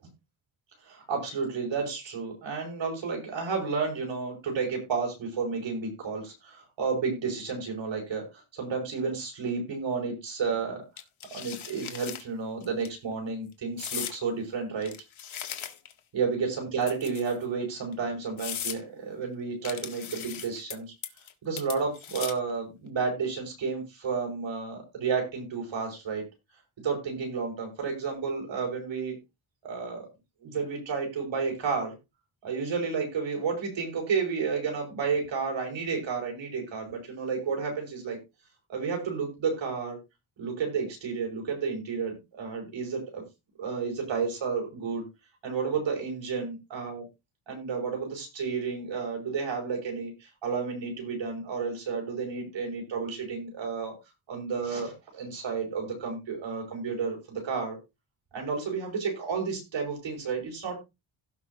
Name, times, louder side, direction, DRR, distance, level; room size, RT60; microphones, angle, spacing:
voice 1, 0.9-10.8 11.3-14.9 16.1-20.9 21.4-26.2 26.8-29.2 29.6-30.1 30.4-31.9 32.4-38.2 38.7-40.0 40.4-43.2 43.6-45.1 45.4-47.0 47.5-53.9 54.3-57.8 58.3-60.7, right 5 dB, 65° right, 1 dB, 5.8 m, -31 dB
sound 1, 11.0-12.2 12.6-12.9 13.8-14.2 14.8-16.0 16.8-17.4 17.9-18.0 18.4-18.8 19.6-20.7 21.0-21.3 21.6-22.5, left 9 dB, 75° left, 1.7 m, -38 dB
16.5 x 5.7 x 2.8 m, 0.24 s
wide cardioid pair, 155°, 48 cm